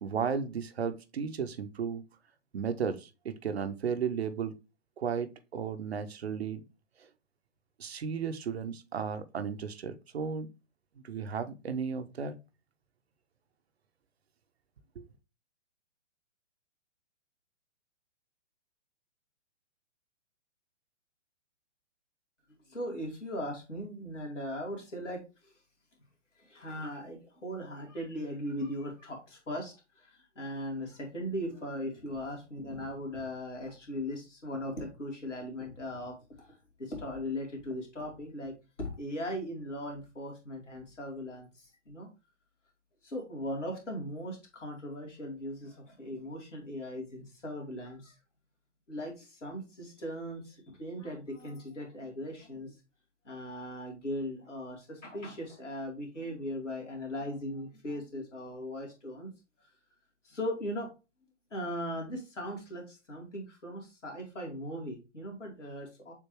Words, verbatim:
While this helps teachers improve methods, it can unfairly label quiet or naturally serious students are uninterested. So, do you have any of that? So if you ask me, and uh, I would say like I wholeheartedly agree with your thoughts first. And secondly, if uh, if you ask me, then I would uh, actually list one of the crucial element uh, of this to- related to this topic, like A I in law enforcement and surveillance. You know, so one of the most controversial uses of emotional A I is in surveillance. Like some systems claim that they can detect aggressions, uh, guilt, or suspicious uh, behavior by analyzing faces or voice tones. So, you know, uh, this sounds like something from a sci fi movie, you know, but uh, it's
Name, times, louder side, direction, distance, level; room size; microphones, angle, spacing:
voice 1, 0.0-2.0 2.5-4.5 5.0-6.6 7.8-10.5 11.0-12.4 15.0-15.1, right 6 dB, 55° right, 0.7 m, -34 dB
voice 2, 22.5-25.5 26.4-38.5 38.8-42.1 43.0-48.2 48.9-52.7 53.2-59.3 59.6-59.7 60.2-60.9 61.5-66.1, equal, 70° left, 2.2 m, -39 dB
6.8 x 2.6 x 3.0 m
figure-of-eight pair, 125°, 37 cm